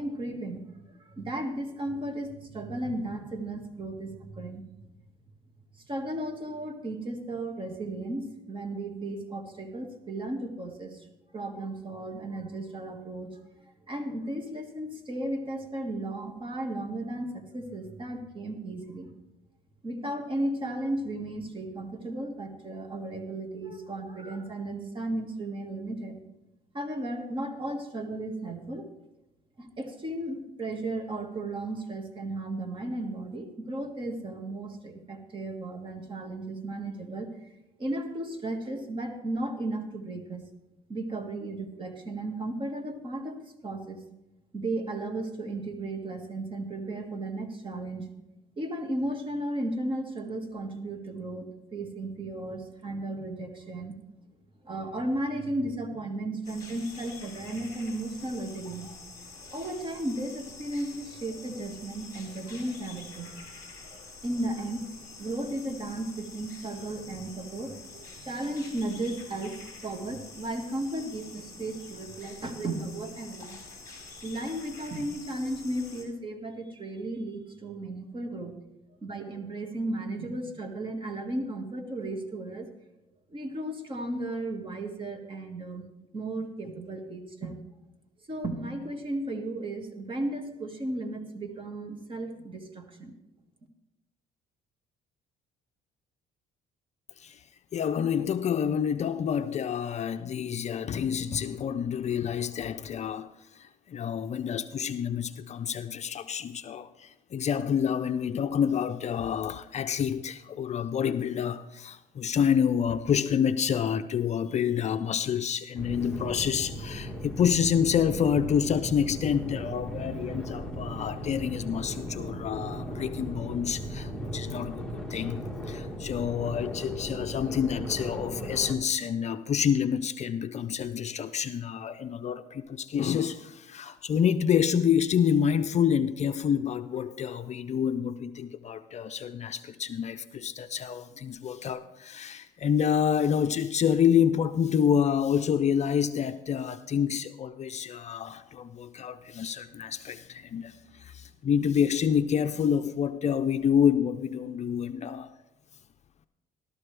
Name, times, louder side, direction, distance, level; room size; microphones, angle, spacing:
voice 1, 0.0-4.6 5.9-11.1 11.3-19.1 19.8-26.2 26.7-28.9 29.6-37.3 37.8-40.5 40.9-44.0 44.5-48.1 48.6-54.0 54.6-58.9 59.5-63.4 64.2-64.8 65.2-73.6 74.2-78.5 79.0-82.7 83.3-85.8 86.1-87.5 88.3-93.1, right 1 dB, 30° right, 1.7 m, -35 dB
sound 1, 56.4-76.1, left 3 dB, 20° left, 3.7 m, -47 dB
voice 2, 97.7-155.3, left 8 dB, 40° left, 0.5 m, -28 dB
sound 2, 115.7-128.7, equal, 5° left, 1.4 m, -37 dB
14.0 x 13.0 x 3.4 m
cardioid pair, 110°, 17 cm